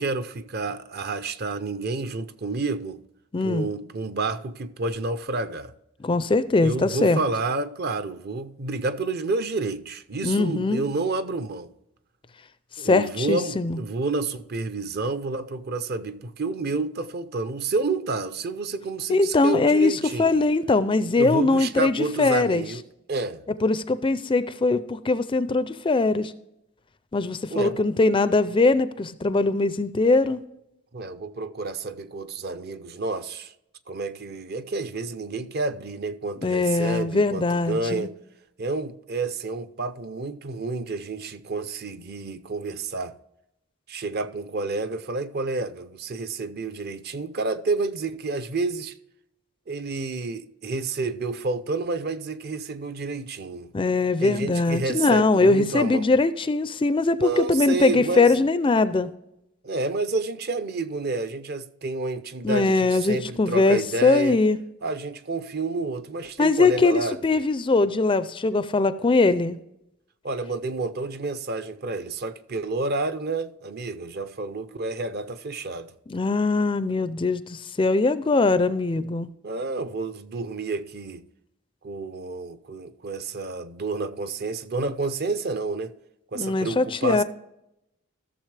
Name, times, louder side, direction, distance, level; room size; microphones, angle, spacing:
voice 1, 0.0-3.0 3.4-5.7 6.6-11.7 12.8-20.4 21.2-23.4 27.5-27.9 30.9-33.5 33.9-38.1 38.6-43.2 43.9-48.9 49.7-53.7 54.2-56.1 57.2-58.4 59.6-64.4 64.8-67.4 70.2-75.9 79.4-81.2 81.8-85.9 86.3-87.2, right 3 dB, 45° right, 0.6 m, -29 dB
voice 2, 3.3-3.7 6.0-7.2 10.2-10.8 12.8-13.8 19.1-22.6 23.6-26.3 27.1-30.4 36.4-38.1 53.7-59.1 62.4-64.6 66.4-69.6 76.1-79.3 86.4-87.2, left 3 dB, 25° left, 0.4 m, -21 dB
15.0 x 7.0 x 3.3 m
head